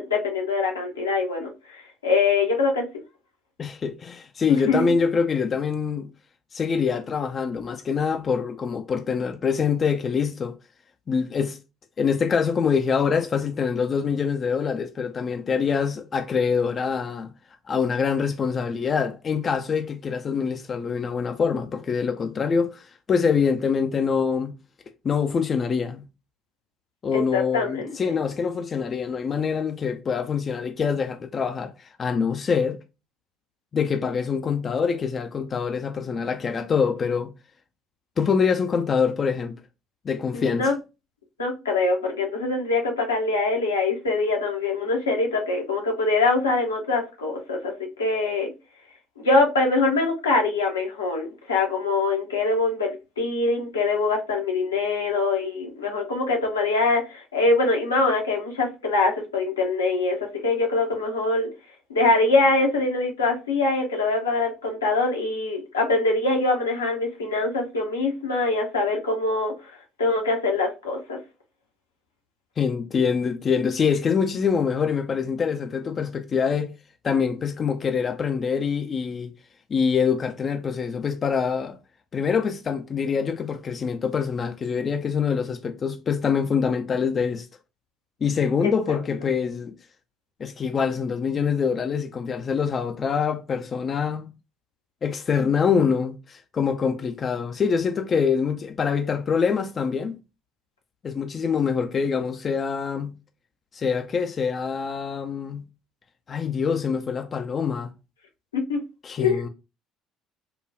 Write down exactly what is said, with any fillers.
dependiendo de la cantidad y bueno, eh, yo creo que sí. Sí, yo también, yo creo que yo también seguiría trabajando, más que nada por como por tener presente de que listo. l- Es, en este caso, como dije ahora, es fácil tener los dos millones de dólares, pero también te harías acreedor a, a una gran responsabilidad en caso de que quieras administrarlo de una buena forma, porque de lo contrario, pues evidentemente no, no funcionaría. O no, Exactamente. sí, no, es que no funcionaría, no hay manera en que pueda funcionar y quieras dejar de trabajar, a no ser de que pagues un contador y que sea el contador esa persona la que haga todo, pero tú pondrías un contador, por ejemplo, de confianza. No, no creo, porque entonces tendría que pagarle a él y ahí sería también unos chelitos que como que pudiera usar en otras cosas. Así que yo pues mejor me educaría mejor, o sea, como en qué debo invertir, en qué debo gastar mi dinero y mejor como que tomaría, eh, bueno, y más ahora que hay muchas clases por internet y eso, así que yo creo que mejor dejaría ese dinerito así a el que lo voy a pagar al contador y aprendería yo a manejar mis finanzas yo misma y a saber cómo tengo que hacer las cosas. Entiendo, entiendo. Sí, es que es muchísimo mejor y me parece interesante tu perspectiva de también pues como querer aprender y, y, y educarte en el proceso pues para, primero pues tam- diría yo que por crecimiento personal, que yo diría que es uno de los aspectos pues también fundamentales de esto. Y segundo porque Exacto. pues es que igual son dos millones de dólares y confiárselos a otra persona externa a uno como complicado. Sí, yo siento que es much- para evitar problemas también. Es muchísimo mejor que, digamos, sea, sea que sea, mm, ay Dios, se me fue la paloma. Que,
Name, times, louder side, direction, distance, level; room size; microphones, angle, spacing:
voice 1, 0.0-2.8 4.7-4.9 27.1-28.1 40.3-40.7 41.4-48.5 49.2-60.2 60.4-61.5 61.9-69.5 70.0-71.2 88.6-88.7 108.5-108.8 109.2-109.4, left 3 dB, 80° left, 0.8 m, -23 dB
voice 2, 3.6-6.1 6.5-10.6 11.1-11.6 12.0-17.3 17.7-24.5 25.0-26.0 27.0-32.8 33.7-37.3 38.2-39.5 40.0-40.7 72.6-76.7 77.0-79.3 79.7-81.8 82.1-87.5 88.2-89.7 90.4-94.3 95.0-100.1 101.0-103.1 103.7-105.6 106.3-107.9 109.0-109.5, left 6 dB, 35° left, 0.4 m, -25 dB
4.7 x 2.3 x 2.6 m
figure-of-eight pair, 55°, 0 cm